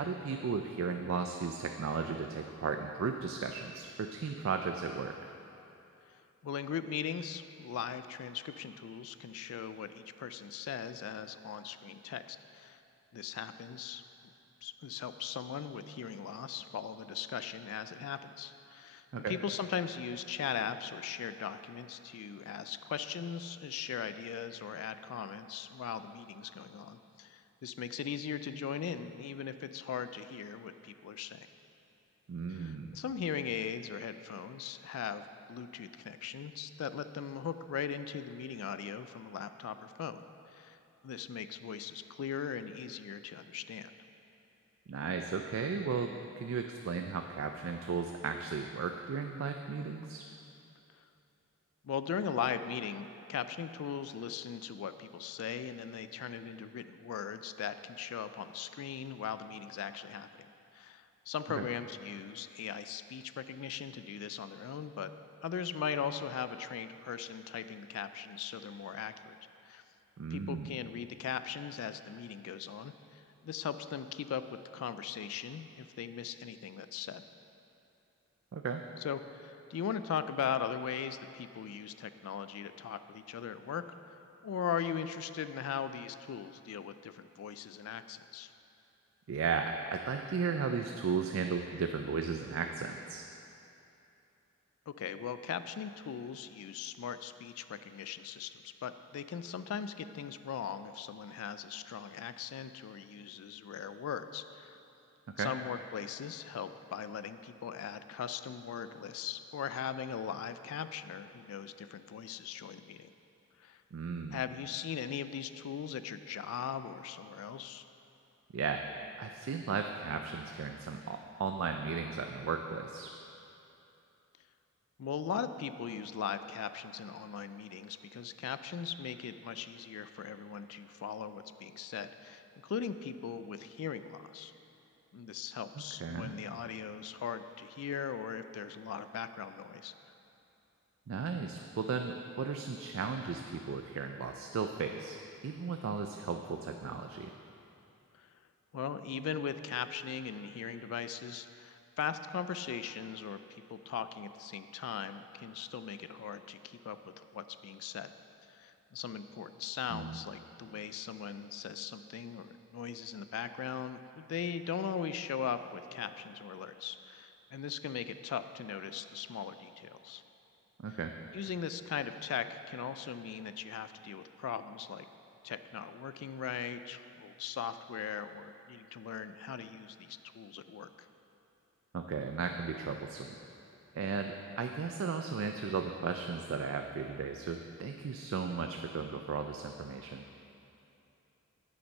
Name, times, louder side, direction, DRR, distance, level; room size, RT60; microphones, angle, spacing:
voice 1, 0.0-5.1 19.1-19.4 32.3-33.0 44.9-46.1 46.4-50.2 61.6-61.7 70.2-70.7 78.5-78.8 89.3-93.2 105.4-105.5 113.9-114.4 118.5-118.8 119.2-123.1 136.0-136.3 141.1-145.2 145.4-147.3 159.9-160.2 170.8-171.1 181.9-183.3 183.9-190.2, right 5 dB, 70° right, 6 dB, 0.4 m, -35 dB
voice 2, 6.1-12.8 13.1-14.3 14.6-31.4 32.5-40.2 40.5-40.8 41.0-43.9 51.8-60.3 60.7-65.1 65.4-69.4 69.7-69.8 70.3-74.4 74.7-77.2 79.0-88.5 94.9-104.8 105.4-113.1 113.6-113.8 114.3-117.9 125.0-134.5 135.1-139.9 148.2-148.3 148.7-158.1 158.5-170.2 170.9-171.0 171.3-175.1 175.4-180.9, left 8 dB, 85° left, 12 dB, 0.3 m, -39 dB
8.7 x 6.5 x 5.4 m, 2.8 s
head